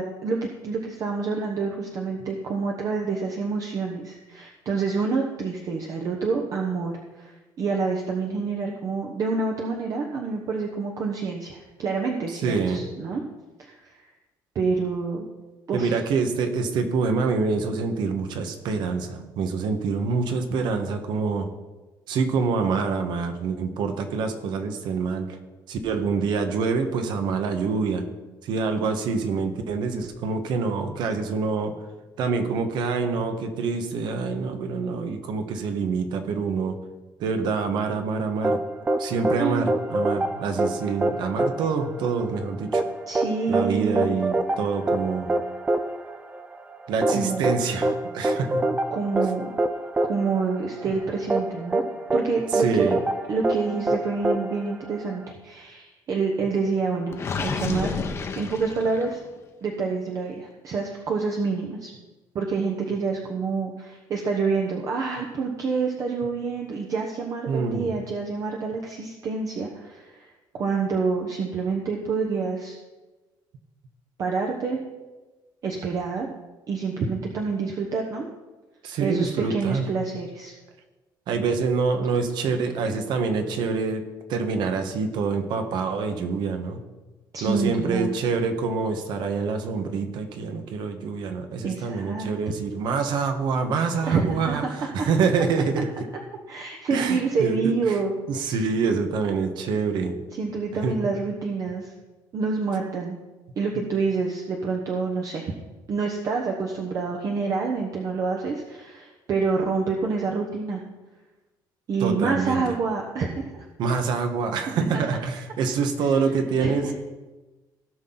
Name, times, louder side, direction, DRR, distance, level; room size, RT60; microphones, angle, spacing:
voice 1, 0.0-13.2 13.6-14.0 14.5-15.3 15.7-16.0 39.4-39.7 43.1-44.2 47.1-47.5 48.9-49.5 50.1-51.8 52.1-52.9 53.3-57.9 58.4-59.2 59.6-61.9 62.3-72.8 74.2-74.8 75.6-76.3 76.7-78.3 79.0-80.5 87.3-88.1 91.6-92.3 94.0-95.1 96.5-98.2 100.4-101.9 102.3-103.2 103.6-105.5 105.9-110.8 111.9-113.6 114.7-115.0 116.6-116.9, right 4 dB, 45° right, 0 dB, 1.1 m, -27 dB
voice 2, 12.4-12.9 15.7-21.5 22.1-25.3 25.7-28.0 28.4-31.7 32.2-36.7 37.2-38.6 39.0-42.8 43.5-45.3 46.9-48.6 52.5-53.0 67.5-67.9 78.8-79.9 81.3-84.0 84.3-86.8 87.4-95.9 96.9-98.0 98.3-100.2 100.8-101.0 112.0-112.6 113.8-116.9, right 5 dB, 70° right, 6 dB, 1.3 m, -26 dB
sound 1, 38.4-55.3, right 2 dB, 15° right, 0.5 m, -26 dB
Gurgling, 57.1-59.3, left 5 dB, 35° left, 1.0 m, -30 dB
17.5 x 6.0 x 3.9 m, 1.2 s
cardioid pair, 150°, 8 cm